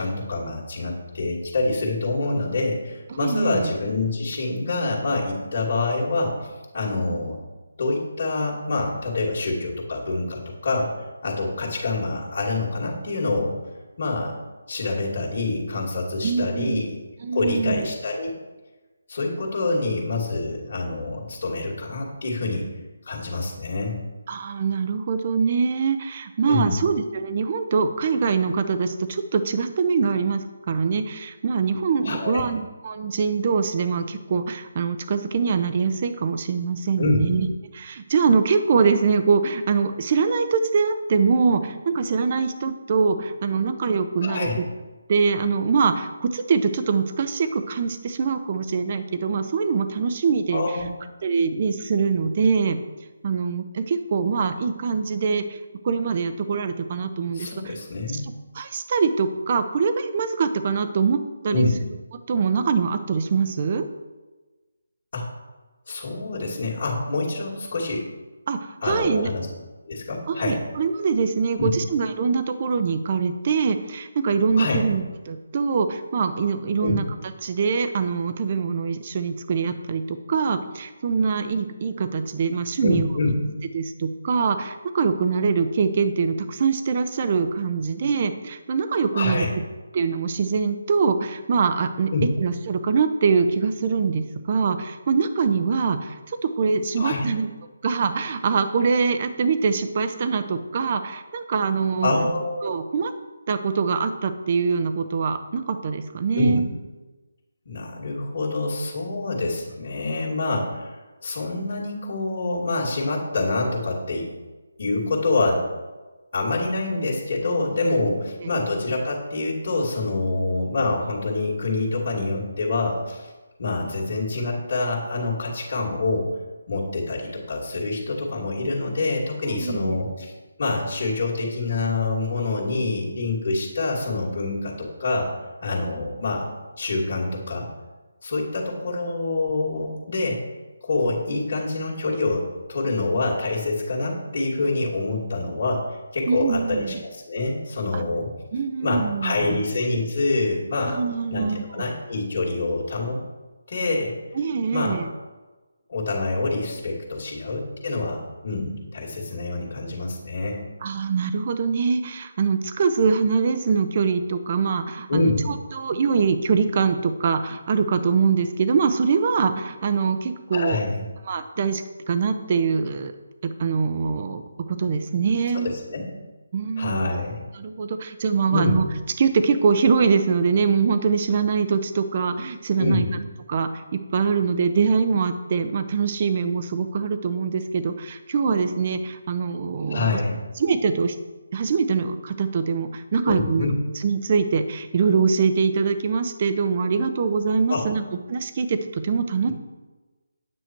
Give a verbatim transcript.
感とかが違ってきたりすると思うので、まずは自ええ分自身が、まあ、行った場合は、あの、どういった、まあ、例えば宗教とか文化とか、あと価値観があるのかなっていうのを、まあ、調べたり、観察したうん、り、うこう理解ん。したり、そういうことにまず、あの、努めるかなっていう風に感じますね。ああ、なるほどね。まあ、そううん。ですよね。日本と海外の方たちとちょっと違った面がありますからね。まあ、日本は日はい。本人同士で、まあ、結構、あの、お近づきにはなりやすいかもしれませんね。うん。じゃあ、あの、結構ですね、こう、あの、知らない土地であっても、なんか知らない人と、あの、仲良くなはい。るコツって、あの、まあ、コツっていうとちょっと難しく感じてしまうかもしれないけど、まあ、そういうのも楽しみであああ、ったりね、するので、あの、え、結構、まあ、いい感じで、これまでやってこられたかなと思うんですが、そうですね。失敗したりとか、これがまずかったかなと思ったりすうん。ることも中にはあったりします？あ、そうですね。あ、もう一度少し、あ、はい、あの、おな話いいですか？はい、はい。これまでですね、ご自うん。身がいろんなところに行かれて、なんかいろんなはい。国の方と、まあ、いろいろんなうん。形で、あの、食べ物を一緒に作り合ったりとか、そんないいいい形で、まあ、趣味を通うんうん。してですとか、仲良くなれる経験っていうのをたくさんしてらっしゃる感じで、ま、仲良くなるコツはい。っていうのも自然と、まあ、あ、ね、うん。得てらっしゃるかなっていう気がするんですが、ま、中には、ちょっとこれしまっはい。たなとか、ああ、これやってみて失敗したなとか、なんかあの、ちょっああ、と困ったことがあったっていうようなことはなかったですかね？うん。なるほど、そうですね。まあ、そんなにこう、まあ、しまったなとかっていうことはあまりないんですけど、でも、ええ。まあ、どちらかっていうと、その、まあ、本当に国とかによっては、まあ、全然違った、あの、価値観を持ってたりとかする人とかもいるので、特にそええの、まあ、宗教的なものにリンクしたその文化とか、あの、まあ、習慣とか、そういったところで、こう、いい感じの距離を取るのは大切かなっていう風に思ったのは結う構あったりしん。ますね。そあ、の、うまあ、入ん。りすぎず、あまあ、なんていうのかな、あ。いい距離を保って、えまあ、えええ。お互いをリスペクトし合うっていうのは、うん、大切なように感じますね。ああ、なるほどね。あの、つかず離れずの距離とか、まあ、あの、ちょううん。ど良い距離感とかあるかと思うんですけど、まあ、それは、あの、結構、はい。まあ、大事かなっていう、ああの、ことですね。そうですね。うーん、はい。なるほど。じゃあ、まあ、あの、うん。地球って結構広いですのでね、もうほんとに知らない土地とか、知らない方うん。とかいっぱいあるので、出会いもあって、ま、楽しい面もすごくあると思うんですけど、今日はですね、あの、はじはい。初めてとひ初めての方とでも仲良くなるコうんうん。ツについて色々教えていただきまして、どうもありがとうございます。あ、なんかお話聞いててとてもたの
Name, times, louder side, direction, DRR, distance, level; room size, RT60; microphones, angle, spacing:
voice 1, 0.0-6.3 6.7-7.4 7.8-10.9 11.2-13.6 14.0-14.3 14.7-17.0 17.3-18.3 19.1-22.7 23.1-24.0 26.5-26.8 32.0-32.4 37.0-37.3 44.2-44.6 50.5-50.9 57.3-58.2 61.5-61.7 65.1-65.3 65.9-68.1 68.8-69.5 69.9-70.6 71.6-71.7 74.5-74.8 76.8-77.0 82.8-83.3 89.1-89.5 92.1-92.2 97.0-97.2 102.0-102.7 106.3-106.6 107.7-114.3 114.8-115.7 116.3-123.3 123.6-126.3 126.7-130.3 130.6-135.3 135.6-136.5 136.8-137.7 138.2-140.4 140.8-145.8 146.1-148.3 148.8-151.0 151.3-153.2 153.7-154.1 154.7-155.0 155.9-160.6 165.1-165.4 170.5-171.0 175.5-176.0 176.8-177.4 178.5-178.8 182.8-183.1 189.9-190.4 193.2-193.7 197.7-197.8, left 2 dB, 40° left, -6 dB, 2.4 m, -26 dB
voice 2, 3.1-3.7 16.2-16.8 17.2-17.8 24.3-37.5 37.7-44.6 45.1-50.6 51.2-52.8 53.2-55.6 55.8-57.7 58.1-58.2 58.5-61.6 62.3-63.8 68.5-69.3 70.3-77.0 77.4-83.1 83.7-89.5 89.9-92.1 92.4-96.1 96.4-97.5 97.8-102.1 102.6-103.1 103.5-106.7 118.0-118.1 118.4-118.5 129.4-129.9 146.3-147.0 147.9-148.0 148.5-149.6 150.9-151.6 154.3-155.1 160.8-170.8 171.3-173.1 173.6-174.4 174.7-175.7 176.5-177.2 177.6-178.8 179.2-183.1 183.5-190.2 190.6-191.1 191.5-193.7 194.0-198.0 198.3-199.5, right 5 dB, 25° right, 9 dB, 0.8 m, -23 dB
9.7 x 9.1 x 4.6 m, 1.2 s
hypercardioid pair, 175°, 0 cm